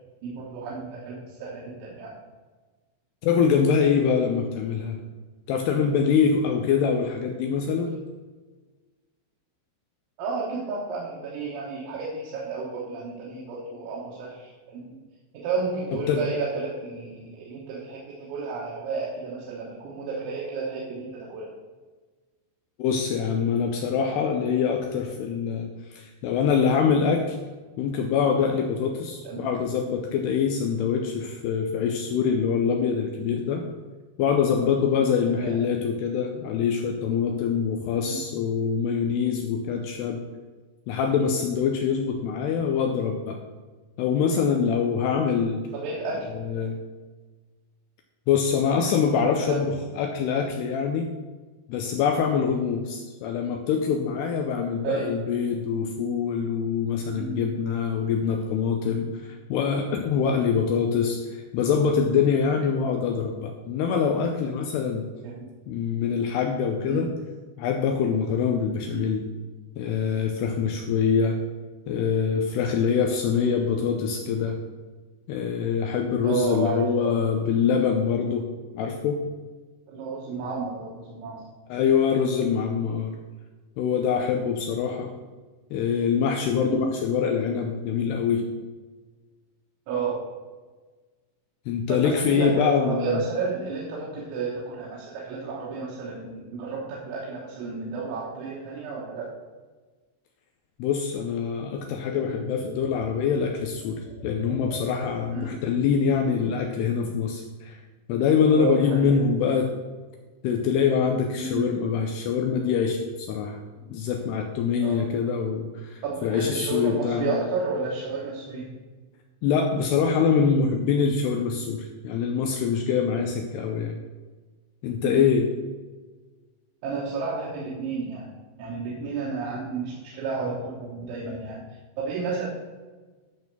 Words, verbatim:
دي برضه حاجه من الاكلات السهله جدا يعني. تاكل جنبها ايه بقى لما بتعملها؟ تعرف تعمل بانيه او كده او الحاجات دي مثلا؟ اه اكيد بعرف اعمل البانيه، يعني الحاجات دي سهله قوي برضه، يعني البانيه برضه امره سهل. فاهمني؟ انت بقى ممكن طب تقول لي بقى ايه الاكلات ال- اللي انت بتحب تاكلها على رواقه كده، مثلا لما يكون مودك رايق كده تحب ان انت تاكلها. بص يا عم، انا بصراحه اللي هي اكتر في ال... لو انا اللي هعمل اكل، ممكن بقعد اقلي بطاطس، تمام. بقعد اظبط كده ايه سندوتش في في عيش سوري اللي هو الابيض الكبير ده، واقعد اظبطه بقى زي تمام. المحلات وكده، عليه شويه طماطم وخس ومايونيز وكاتشب لحد ما السندوتش يظبط معايا واضرب بقى. او مثلا لو هعمل طب ايه الاكل؟ آه، بص انا اصلا ما بعرفش تمام. اطبخ اكل اكل يعني، بس بعرف اعمل غموس، فلما بتطلب معايا بعمل بقى ايوه. البيض وفول ومثلا جبنة وجبنة بطماطم و- واقلي بطاطس، بظبط الدنيا يعني واقعد اضرب بقى. انما لو اكل مثلا جميل. من الحاجة وكده، بحب اكل مكرونة بالبشاميل، آه، فراخ مشوية، آه، فراخ اللي هي في صينية بطاطس كده، آه، احب الرز اه اللي عارف. هو باللبن برضو، عارفه؟ اللي هو رز المعمر، هو الرز المعمر. ايوه الرز المعمر، هو ده احبه بصراحة. آه، المحشي برضو، مم. محشي الورق العنب جميل قوي. اه. انت طب ليك في ايه ايه الاكلات بقى؟ العربيه مثلا اللي انت ممكن ت- تاكلها، مثلا الاكلات العربيه مثلا جربت تاكل اكله مثلا من دوله عربيه تانية ولا لا؟ بص انا اكتر حاجة بحبها في الدول العربية الاكل السوري، لان هم بصراحة امم. محتلين يعني الاكل هنا في مصر، فدايما انا اه دي بجيب حقيقه. منهم بقى. ت- تلاقي بقى عندك امم. الشاورما بقى، الشاورما دي عيش بصراحة، بالذات مع التومية اه. كده طب وفي العيش بتحب الشاورما السوري المصري بتاعنا. اكتر ولا الشاورما السوري؟ لا بصراحة انا من محبين الشاورما السوري، يعني المصري مش جاية معايا سكة قوي يعني. انت امم. ايه؟ انا بصراحه بحب الاثنين يعني، يعني الاثنين انا عندي مش مشكله اقعد اكلهم دايما يعني. طب ايه مثلا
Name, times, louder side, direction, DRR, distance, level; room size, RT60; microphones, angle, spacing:
voice 1, 0.2-2.1 10.2-15.0 15.3-21.5 29.3-29.5 35.3-35.6 38.1-38.2 41.9-42.0 45.7-46.3 49.4-49.7 52.5-52.6 54.8-55.2 57.1-57.5 65.2-65.5 66.9-67.1 68.9-69.1 76.2-77.2 79.9-81.4 86.7-86.9 89.9-90.2 91.9-99.3 105.3-105.6 108.5-109.2 111.4-111.7 113.8-113.9 114.8-115.1 116.0-118.7 123.0-123.2 125.0-125.4 126.8-128.3 128.6-132.5, right 4 dB, 85° right, -4 dB, 3.6 m, -32 dB
voice 2, 3.2-5.0 5.5-7.9 16.1-16.2 22.8-27.4 27.8-33.7 34.2-40.2 40.9-43.4 44.0-45.6 46.5-46.8 48.3-51.1 51.7-65.1 65.7-67.1 67.6-69.3 69.8-71.4 71.9-74.6 75.3-78.5 78.7-79.2 81.7-83.2 83.8-85.1 85.7-88.5 91.7-93.2 100.8-107.8 108.1-109.7 110.4-113.6 113.9-117.4 119.4-124.0 124.8-125.4, left 6 dB, 80° left, 3 dB, 2.4 m, -24 dB
sound 1, 102.0-106.6, left 1 dB, 55° left, 3.6 m, -41 dB
11.0 x 4.2 x 6.7 m, 1.3 s
omnidirectional pair, 5.3 m